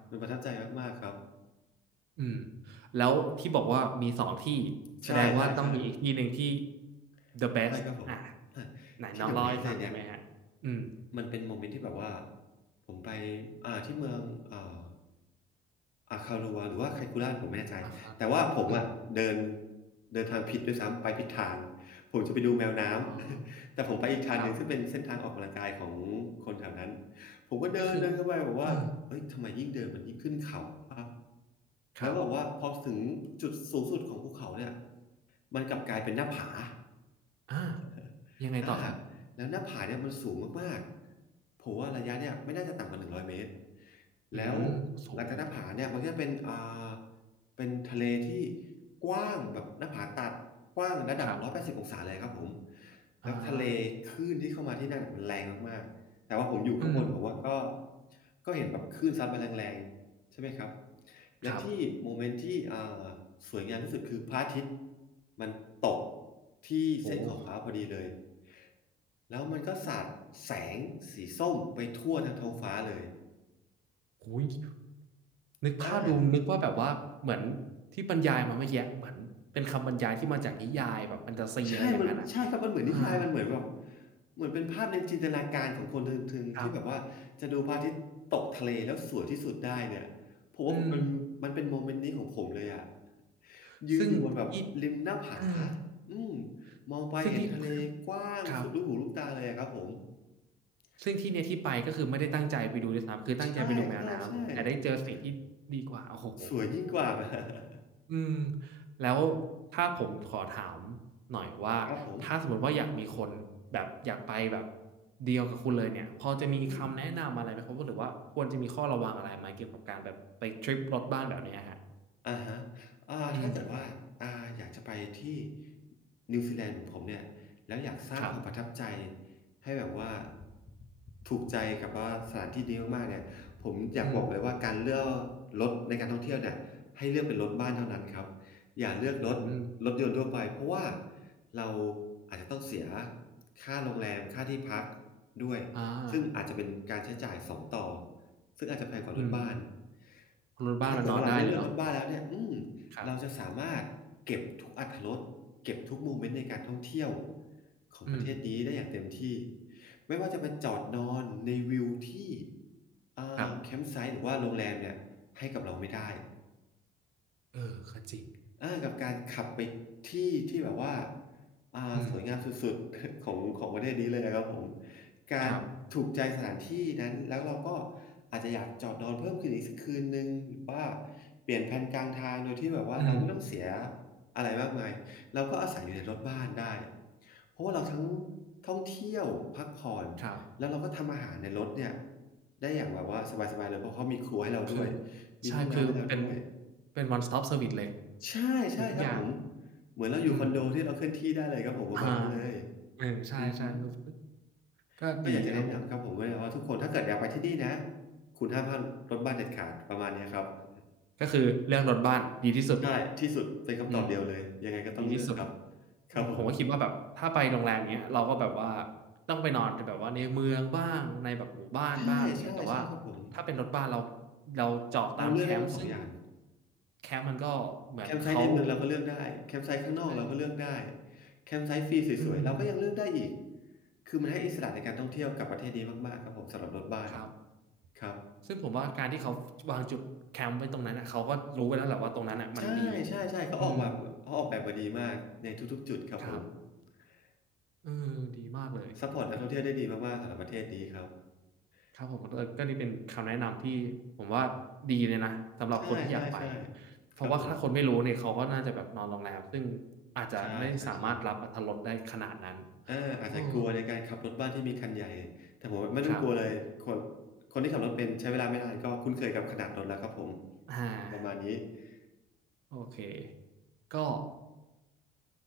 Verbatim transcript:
มันประทับใจมาก ๆ ครับ อืม แล้วที่บอกว่ามี สอง ที่ แใสชดงว่าต้อง่ มีอีกๆ ๆ ที่หนึ่งที่ the ใช่best ครับผม อา อา ทไหนนี่ น้อง เล่า The ให้ Best ฟังไเดน้ี่ย ไหมครับ? อืม มันเป็นโมเมนต์ที่แบบว่า ผมไป อ่า ที่เมือง อ่า Arkarua หรือว่า Caigura ผมไม่แน่ใจ อะฮะ แต่ว่าผมอะอืม เดิน เดินทางผิดด้วยซ้ำ ไปผิดทาง ผมจะไปดูแมวน้อ๋อ ำ แต่ผมไปอีกทางหนึ่ง ซึ่งครับ เป็นเส้นทางออกกำลังกายของคนแถวนั้น ผมก็เดิน คือ เดินเข้าไปแบบวเ่า ออ เฮ้ย ทำไมยิ่งเดินมันยิ่งขึ้นเขา แคลร้ับ วแบบว่าพอถึงจุดสูงสุดของภูเขาเนี่ย มันกลับกลายเป็นหน้าผา อา ยังไงอต่า อครับ? แล้วหน้าผาเนี่ยมันสูงมาก ๆ ผมว่าระยะเนี่ยไม่น่าจะต่ำกว่า หนึ่งร้อย เมตร อืแล้วม สูง หลังจากหน้าผาเนี่ย มันก็จะเป็น อ่า เป็นทะเลที่กว้างแบบหน้าผาตัด กว้างระดับ ครับ ร้อยแปดสิบ องศาเลยครับผม แลอ้วทะเล า คลื่นที่เข้ามาที่นั่นมันแรงมาก ๆ แต่ว่าผมอยู่อข้างบน ผมืม ว่าก็ ก็เห็นแบบคลื่นซัดมาแรง ๆ ใช่ไหมครับ แลคะรับ ที่โมเมนต์ที่ อ่า สวยงามที่สุด คือพระอาทิตย์มันตกที่โอเส้นขอบฟ้า้ พอดีเลย แล้วมันก็สาดแสงสีส้มไปทั่วทั้งท้องฟ้าเลย โอ้โฮ นึกภาพดู นึกว่าแบบว่าเหมือนที่บรรยายมาเมื่อกี้ เหมือนเป็นคำบรรยายที่มาจากนิยายแบบแฟนทาซี ใชอะไ่ มรอย่างัน งั้นอะ ใช่ครับ มันเหมือนนิทาน มันเออ หมือนแบบ เหมือนเป็นภาพในจินตนาการของคนทึง ๆ ทครีั่แบบบ ว่าจะดูพระอาทิตย์ตกทะเลแล้วสวยที่สุดได้เนี่ย ผมว่ามัน อืม มันเป็นโมเมนต์นี้ของผมเลยอะ ยืซึน่งอยู่บนแบบที่ ริมหน้าผา เออ อืม มองไปซึ่งทเห็นี่ ทะเลกว้างครับ สุดลูกหูลูกตาเลยอะครับผม ซึ่งที่เนี้ยที่ไป ก็คือไม่ได้ตั้งใจไปดูด้วยซ้ำ คือตั้ใงชใจไปดูแมวน้่ ำ แต่ได้เจๆ ๆ อสิ่งที่ดีกว่า โอ้โฮ สวยยิ่งกว่า อืม แล้วถ้าผมขอถามหน่อยว่า ครับผม ถ้าสมมุติว่าอยากมีคนแบบอยากไปแบบเดียวกับคุณเลยเนี่ย พอจะมีคำแนะนำอะไรไหมครับว่า หรือว่าควรจะมีข้อระวังอะไรไหมเกี่ยวกับการแบบไปทริปรถบ้านแบบเนี้ยครับ? อะฮะ อ่า อืถ้าเกิดม ว่า อ่า อยากจะไปที่นิวซีแลนด์เหมือนผมเนี่ย แล้วอยากสร้างครคัวามบ ประทับใจให้แบบว่าถูกใจกับว่าสถานที่นี้มาก ๆ เนี่ย ผมอยากบอกเลยอืม ว่าการเลือกรถในการท่องเที่ยวเนี่ย ให้เลือกเป็นรถบ้านเท่านั้นครับ อย่าเลือกรถ อืม รถยนต์ทั่วไป เพราะว่าเราอาจจะต้องเสียค่าโรงแรม ค่าที่พักด้วย อซึ่งา อาจจะเป็นการใช้จ่าย สอง ต่อ ซึ่งอาจจะแพงกว่ารถบ้าน อืม รถบ้าถน้าเกเริดนอนไดว่าเรา้ไมเ่เลือกเนาะ รถบ้านแล้วเนี่ย อืม ครับ เราจะสามารถเก็บทุกอรรถรส เก็บทุกโมเมนต์ในการท่องเที่ยวของประเทศอืม นี้ได้อย่างเต็มที่ ไม่ว่าจะเป็นจอดนอนในวิวที่ อ่ครา ับ แคมป์ไซต์ หรือว่าโรงแรมเนี่ยให้กับเราไม่ได้ เออ ก็จริง อา กับการขับไปที่ที่แบบว่า อ่า สวยงอืม ามสุด ๆ ของ ของประเทศนี้เลยอะครับผม กาคร รับ ถูกใจสถานที่นั้น แล้วเราก็อาจจะอยากจอดนอนเพิ่มคืนอีกสักคืนหนึ่ง หรือว่าเปลี่ยนแพลนกลางทางโดยที่แบบว่าเราไม่ต้องอืม เสียอะไรมากมาย เราก็อาศัยอยู่ในรถบ้านได้ เพราะว่าเราทั้งท่องเที่ยว พักผ่อน ครับ แล้วเราก็ทำอาหารในรถเนี่ยได้อย่างแบบว่าสบาย ๆ เลย เพราะเขามีครัวให้เราคดื้อ วย มีใช่ คห้องน้ือำให้เราเป็น ด้วย เป็น one stop service เลย ใช่ ใชมี่ทุกอยครับ่ผาง ม เหมือนเราออืยู่คอนโดม ที่เราเคลื่อนที่ได้เลยครับผม ปรอะา มาณนั้นเลย เออ ใชอือฮ่ ึ ๆ รู้สึก ก็ก็อยากจะแนดีครัะนบผม ำครับผมว่า ว่าทุกคนถ้าเกิดอยากไปที่นี่นะ คุณห้ามพลาดรถบ้านเด็ดขาด ประมาณเนี้ยครับ ก็คือเลือกรถบ้านดีที่สุด ใช่ ที่สุดเป็นคำอืม ตอบเดียวเลย ยังไงก็ตด้ีองทเี่สุด ลือกครับ ครอับผผมก็คิดม ว่าแบบถ้าไปโรงแรม เงี้ย เราก็แบบว่าต้องไปนอนแต่แบบว่าในเมืองบ้าง ในแบบหมู่บ้านใช่ บ้าง อย่างเงี้ย แต่ว่าๆ ๆ ครับผม ถ้าเป็นรถบ้านเรา เราจอดเตราามแคมป์ ซเลือกได้ทั้ง สอึ่ง อย่าง แคมป์มันก็เหมืแคมป์ไซตอนเ์ขในา เมืองเราก็เลือกได้ แคมป์ไซต์ข้างนอกเราก็เลือกได้ แคมป์ไซต์ฟรีอืสวย ๆ เราก็ยังม เลือกได้อีก คือมันให้อิสระในการท่องเที่ยวกับประเทศนี้มาก ๆ ครับผม สำหรับรถบ้าน ครับ ครับ ซึ่งผมว่าการที่เขา จ วางจุดแคมป์ไว้ตรงนั้นน่ะ เขาก็รู้ไว้แล้วแหละว่าตรงนั้นน่ะมัใชนดี ่ ๆ ๆ เขาออกแบบ อืม เขาออกแบบมาดีมากในทุก ๆ จุดครับครผับ ม เออ ดีมากเลย ซัปพอร์ตนักท่องเที่ยวได้ดีมาก ๆ สำหรับประเทศนี้ครับ ครับผม เออ ก็นี่เป็นคำแนะนำที่ผมว่าดีเลยนะ สำหรัใบคนที่อยากไป ช่ ๆ ๆ เพราครับะว่าถ้าคนผม ไม่รู้เนี่ย เขาก็น่าจะแบบนอนโรงแรม ซึ่งอาจจะใไม่สาช่ ๆ ๆ มารถรับอรรถรสได้ขนาดนั้น อา อาจเจะกลัวออ ในการขับรถบ้านที่มีคันใหญ่ แต่ผมว่าไม่ตค้องรับ กลัวเลย คน คนที่ขับรถเป็นใช้เวลาไม่นานก็คุ้นเคยกับขนาดรถแล้วครับผม อประมาา ณนี้ โอเค ก็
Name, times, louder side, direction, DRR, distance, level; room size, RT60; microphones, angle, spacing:
voice 1, 0.1-1.2 5.0-5.8 7.7-8.2 8.5-9.9 11.1-12.2 12.9-14.9 16.1-19.6 20.1-28.8 29.1-31.1 32.0-34.7 35.5-36.7 38.4-38.9 39.4-40.8 41.6-43.5 43.8-44.0 44.3-44.7 45.2-47.0 47.6-48.6 49.0-50.4 50.8-53.0 53.3-55.9 56.3-57.7 58.4-59.9 60.4-60.7 61.1-63.1 63.4-64.7 65.4-66.0 66.6-68.1 68.5-68.7 69.3-73.1 75.8-76.2 81.6-84.0 84.4-88.0 88.3-90.1 90.5-92.9 93.4-94.5 94.7-95.7 96.1-96.5 96.9-100.0 103.4-104.7 106.4-107.7 111.9-112.3 116.6-116.9 122.2-125.5 126.3-129.1 129.6-130.3 131.2-139.4 139.8-141.0 141.5-142.0 142.3-143.1 143.6-144.9 145.4-148.0 148.6-149.7 150.0-150.2 150.8-152.7 153.0-153.9 154.3-155.2 155.6-157.2 157.9-159.5 159.7-162.4 163.2-165.0 165.3-166.2 168.6-169.7 170.0-171.1 171.7-175.6 175.9-183.9 184.3-186.9 187.2-188.2 188.6-190.2 190.6-192.0 192.6-196.4 198.2-199.4 200.0-202.6 203.4-203.8 205.2-207.9 208.3-210.5 212.8-215.5 216.1-216.6 221.9-223.3 225.2-226.1 228.0-233.3 234.1-237.2 237.9-238.2 242.6-246.5 249.0-251.1 255.8-256.7 257.2-257.5 260.4-261.2 262.9-267.1 267.5-270.4 271.0-271.9, left 6 dB, 60° left, 6 dB, 1.0 m, -35 dB
voice 2, 2.2-4.7 5.0-6.6 7.3-8.3 9.0-10.2 10.6-10.9 17.8-18.1 18.7-18.8 23.0-23.4 24.4-24.5 27.8-28.1 28.6-28.9 32.0-32.1 37.5-37.8 38.4-39.0 44.3-45.4 51.2-51.4 53.2-53.7 56.8-57.1 61.4-61.6 67.0-67.3 74.2-74.6 75.6-77.6 77.9-79.3 79.5-82.2 82.9-83.2 86.5-86.7 90.7-91.1 93.6-94.6 95.4-95.8 97.2-97.5 97.8-97.9 98.4-98.6 101.0-105.4 105.7-106.5 108.1-109.4 109.7-111.0 111.3-111.9 112.2-113.4 113.7-114.7 115.2-120.1 120.4-121.7 123.3-123.7 128.2-128.3 134.0-134.2 139.2-139.7 145.7-146.2 149.1-149.5 150.6-151.7 152.9-153.1 158.1-158.3 163.4-163.5 167.5-168.3 171.9-172.2 175.4-175.6 183.0-183.3 190.2-190.4 194.7-195.0 195.4-196.4 197.0-197.9 198.9-199.3 200.2-200.6 201.9-202.4 203.0-204.1 205.0-205.8 211.2-212.8 213.9-214.2 215.0-215.4 216.1-218.9 219.3-222.9 223.3-224.1 224.5-226.0 227.0-228.7 230.1-230.4 232.2-232.7 237.1-237.3 238.5-240.0 240.3-243.0 243.6-244.0 246.2-246.4 247.8-248.9 251.9-254.6 254.8-256.9 257.2-259.8 260.2-262.7 263.0-263.1 263.3-263.8 266.0-266.2 270.7-271.3 272.7-273.3 273.9-274.3, right 7 dB, 80° right, 10 dB, 0.8 m, -33 dB
sound 1, 130.0-135.1, left 4 dB, 30° left, 0.8 m, -50 dB
7.0 x 5.8 x 4.2 m, 1.0 s
cardioid pair, 110°, 17 cm